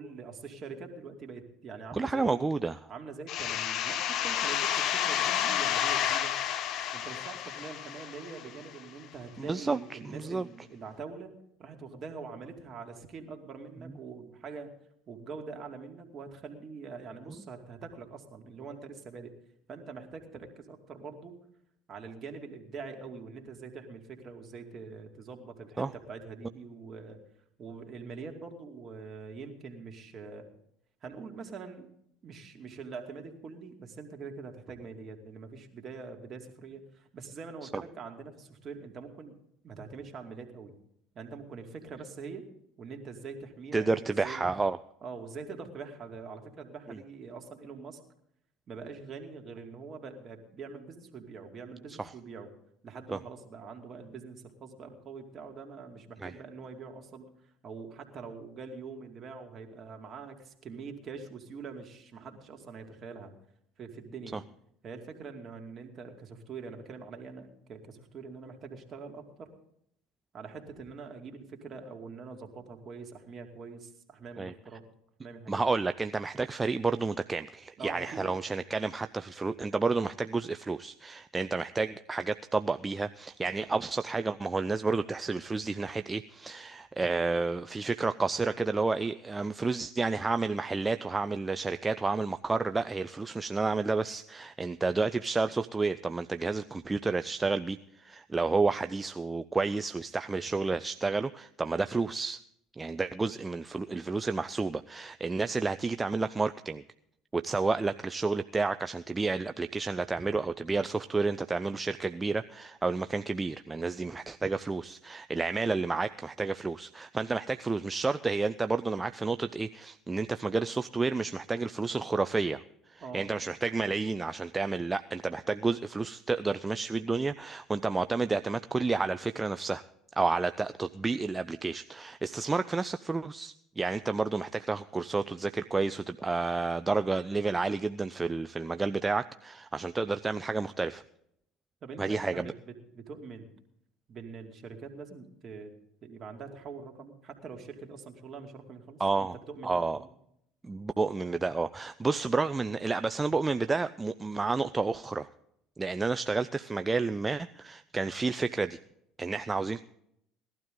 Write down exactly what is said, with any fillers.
ال- اصل الشركات دلوقتي بقت يعني كل عامله حاجة زي موجودة. عامله زي التنانين. لا حتى انت لو جبت الفكره دي عاديه جديده، انت مش هتعرف تحميها الحمايه اللي هي، بجانب ان انت هتلاقي بالظبط الناس ال- بالظبط. العتاوله راحت واخداها وعملتها على سكيل اكبر منك وبحاجه وبجوده اعلى منك، وهتخلي يعني بص هت- هتاكلك اصلا اللي هو انت لسه بادئ. فانت محتاج تركز اكتر برضو على الجانب الابداعي قوي، وان انت ازاي تحمي الفكره وازاي ت- تظبط الحته صح بتاعتها صح. دي و... والماليات برضو آه، يمكن مش هنقول مثلا مش مش الاعتماد الكلي، بس انت كده كده هتحتاج ماليات لان مفيش بدايه بدايه صفريه. بس زي ما انا قلت صح لك عندنا في السوفت وير انت ممكن ما تعتمدش على الماليات قوي. يعني انت ممكن الفكره بس هي، وان انت ازاي تحميها تقدر تبيعها وازاي اه. اه وازاي تقدر تبيعها. ده على فكره تبيعها مم. دي اصلا ايلون ماسك ما بقاش غني غير ان هو بقى بقى بيعمل بيزنس ويبيعه، بيعمل بيزنس صح ويبيعه، لحد ما صح. خلاص بقى عنده بقى البيزنس الخاص بقى القوي بتاعه ده، ما مش محتاج أيوة. بقى ان هو يبيعه اصلا. او حتى لو جه اليوم اللي باعه هيبقى معاه كس- كمية كاش وسيولة مش محدش اصلا هيتخيلها في في الدنيا. صح فهي الفكرة ان ان انت كسوفت وير، انا بتكلم عليا انا ك- كسوفت وير، ان انا محتاج اشتغل اكتر على حتة ان انا اجيب الفكرة او ان انا اظبطها كويس، احميها كويس، احميها من أيوة. الاختراق، احميها من ما الحاجات دي. هقول لك، انت محتاج فريق برضو متكامل. اه يعني احنا لو اكيد. مش هنتكلم حتى في الفلوس، انت برضو محتاج جزء فلوس، لان انت محتاج حاجات تطبق بيها. يعني ابسط حاجه، ما هو الناس برضو بتحسب الفلوس دي في ناحيه ايه. آه في فكره قاصره كده اللي هو ايه، آه، الفلوس دي يعني هعمل محلات وهعمل شركات وهعمل مقر. لا، هي الفلوس مش ان انا اعمل ده بس. انت دلوقتي بتشتغل سوفت وير، طب ما انت جهاز الكمبيوتر اللي هتشتغل بيه لو هو حديث وكويس ويستحمل الشغل اللي هتشتغله، طب ما ده فلوس. يعني ده جزء من فلو- الفلوس المحسوبة. الناس اللي هتيجي تعمل لك ماركتينج وتسوق لك للشغل بتاعك عشان تبيع الابليكيشن اللي هتعمله او تبيع السوفت وير اللي انت تعمله لشركة كبيرة او المكان كبير، ما الناس دي محتاجة فلوس. العمالة اللي معاك محتاجة فلوس. فانت محتاج فلوس. مش شرط هي انت برضو، انا معاك في نقطة ايه، ان انت في مجال السوفت وير مش محتاج الفلوس الخرافية. يعني انت اه مش محتاج ملايين عشان تعمل، لا انت محتاج جزء فلوس تقدر تمشي بيه الدنيا، وانت معتمد اعتماد كلي على الفكرة نفسها او على ت- تطبيق الابليكيشن. استثمارك في نفسك فلوس. يعني انت برضو محتاج تاخد كورسات وتذاكر كويس وتبقى درجة ليفل عالي جدا في ال- في المجال بتاعك عشان تقدر تعمل حاجة مختلفة. طب ما انت دي انت حاجة ب... بت بت بتؤمن بان الشركات لازم ت... ت- يبقى عندها تحول رقمي حتى لو الشركة دي اصلا شغلها مش رقمي خالص؟ انت اه بتؤمن في الحوار اه. ده؟ بؤمن بده اه. بص، برغم ان لا، بس انا بؤمن بده م... مع نقطة اخرى. لان انا اشتغلت في مجال ما كان فيه الفكرة دي، ان احنا عاوزين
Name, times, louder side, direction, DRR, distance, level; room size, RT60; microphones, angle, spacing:
voice 1, 0.0-2.5 2.9-6.3 6.9-11.3 11.6-14.7 15.1-19.3 19.7-21.4 21.9-27.2 27.6-30.5 31.0-31.9 32.2-39.4 39.6-40.7 41.1-42.5 42.8-44.4 45.0-48.0 48.7-52.5 52.8-57.3 57.6-63.3 63.8-64.4 64.8-69.5 70.3-74.8 75.2-75.7 77.8-78.3 123.0-123.3 141.8-143.5 144.1-145.7 146.0-150.1, right 5 dB, 40° right, 3 dB, 2.4 m, -44 dB
voice 2, 1.9-2.8 9.4-10.5 25.8-25.9 37.7-37.8 43.7-44.8 46.9-47.0 52.0-52.1 53.1-53.2 56.2-56.3 74.4-74.5 75.5-102.4 102.8-106.8 107.3-122.6 122.9-129.8 130.2-141.0 142.0-142.5 149.0-149.3 149.6-150.0 150.6-155.3 155.8-158.8 159.2-159.8, right 3 dB, 20° right, 10 dB, 0.4 m, -30 dB
sound 1, 3.3-8.8, left 10 dB, 60° left, 0.9 m, -30 dB
18.0 x 12.0 x 3.8 m, 0.74 s
supercardioid pair, 85°, 0 cm